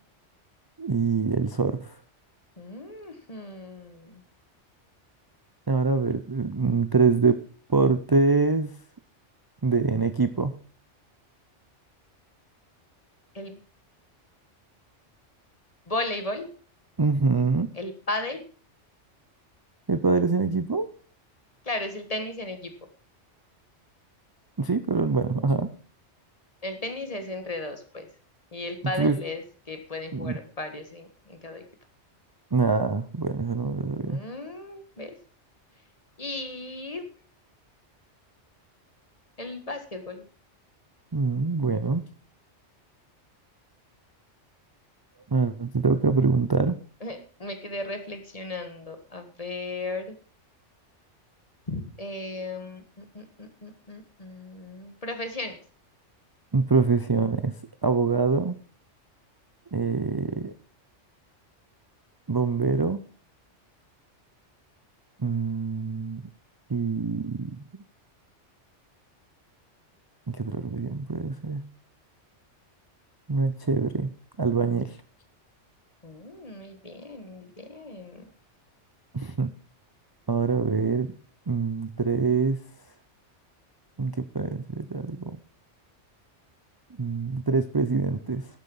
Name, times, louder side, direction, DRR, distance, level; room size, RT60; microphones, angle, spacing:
voice 1, 0.8-2.0 5.7-7.4 7.7-8.8 9.6-10.6 17.0-17.7 19.9-20.9 24.6-25.7 29.0-29.2 30.1-30.4 32.5-34.2 41.1-42.1 45.3-46.8 56.5-57.5 57.8-58.6 59.7-60.5 62.3-63.0 65.2-66.2 66.7-67.6 70.3-71.7 73.3-74.1 74.4-75.0 79.1-79.5 80.3-81.1 81.5-82.6 84.0-85.4 87.0-88.5, right 4 dB, 30° right, 10 dB, 0.5 m, -24 dB
voice 2, 2.6-4.2 13.3-13.6 15.9-16.5 17.7-18.4 21.6-22.7 26.6-28.1 28.5-31.6 33.8-35.2 36.2-37.1 39.4-40.2 47.0-50.2 51.7-55.6 76.0-78.2, left 2 dB, 30° left, 7 dB, 1.7 m, -35 dB
12.5 x 8.0 x 5.5 m, 0.43 s
omnidirectional pair, 1.2 m